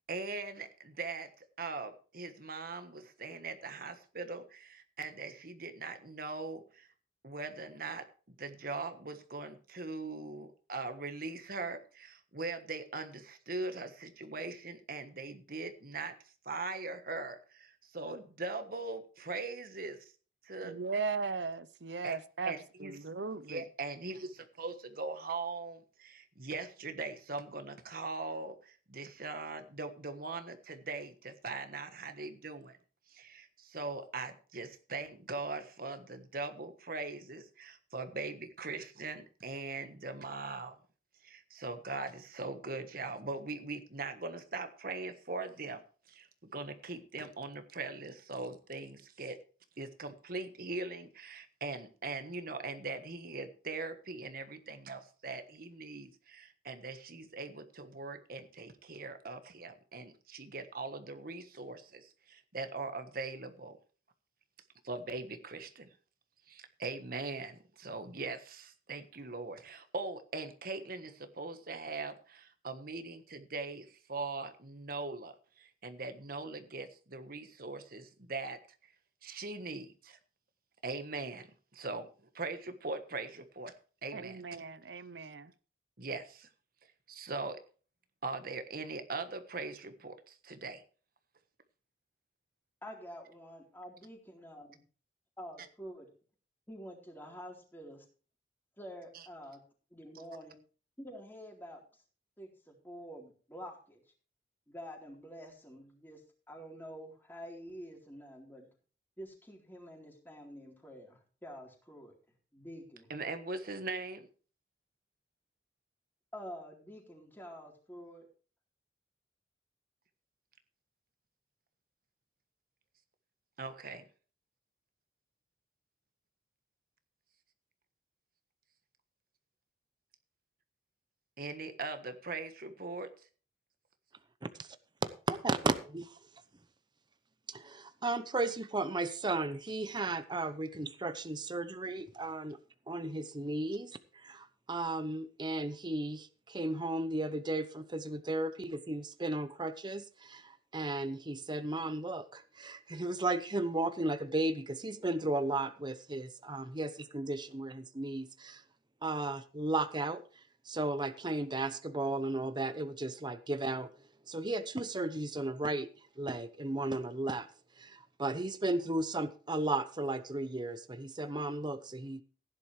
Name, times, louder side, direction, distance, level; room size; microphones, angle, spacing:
voice 1, 0.1-1.3 1.6-6.9 7.2-16.1 16.4-20.1 20.4-20.8 22.0-22.2 22.4-23.1 23.5-24.2 24.6-32.8 33.1-40.8 41.2-45.8 46.1-49.4 49.8-63.8 64.8-65.9 66.5-78.6 79.2-80.2 80.8-81.5 81.7-82.1 82.3-83.7 84.0-84.4 86.0-86.5 87.1-87.6 88.2-90.8 99.1-99.3 100.1-100.2 113.1-114.3 123.6-124.0 131.4-133.1, right 3 dB, 55° right, 1.4 m, -41 dB
voice 2, 20.6-22.5 22.8-23.6 84.1-85.5, right 4 dB, 75° right, 0.8 m, -37 dB
voice 3, 92.8-94.8 95.4-96.1 96.7-98.0 98.8-99.6 99.9-100.6 101.0-101.8 102.4-104.0 104.7-106.2 106.5-108.7 109.2-112.2 112.5-113.1 116.3-118.3, equal, 10° left, 3.9 m, -48 dB
voice 4, 135.3-136.1 137.5-142.6 142.9-158.6 159.0-160.2 160.7-163.9 164.3-165.9 166.2-167.5 167.8-172.2, right 2 dB, 25° right, 0.8 m, -35 dB
16.0 x 10.5 x 3.3 m
head